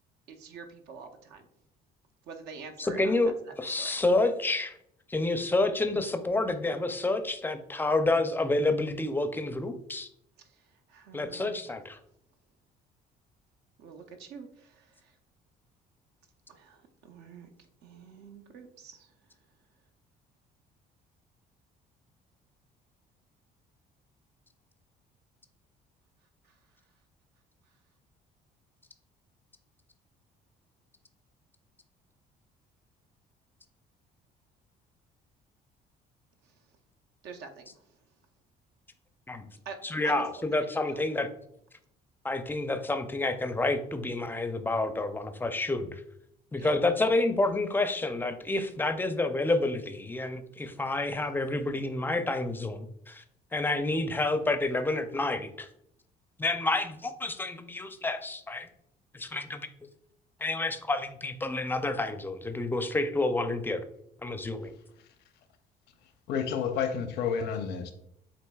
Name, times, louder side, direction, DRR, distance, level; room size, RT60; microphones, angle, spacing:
voice 1, 0.3-1.4 2.2-3.2 3.5-4.0 10.4-11.6 13.8-15.2 16.5-19.1 26.4-26.5 36.4-36.5 37.2-38.0 39.6-39.8 40.0-40.2 40.5-41.0 46.6-46.7, right 5 dB, 80° right, 6 dB, 0.7 m, -47 dB
voice 2, 2.8-4.7 5.1-10.1 11.1-12.0 39.3-39.5 39.8-41.3 42.2-46.0 46.5-53.2 53.5-55.7 56.4-58.7 59.1-59.7 60.4-63.8 64.2-64.7, left 2 dB, 10° left, 9 dB, 0.4 m, -29 dB
voice 3, 66.3-67.9, left 7 dB, 75° left, 8 dB, 0.6 m, -30 dB
7.6 x 3.0 x 2.3 m, 0.74 s
cardioid pair, 110°, 17 cm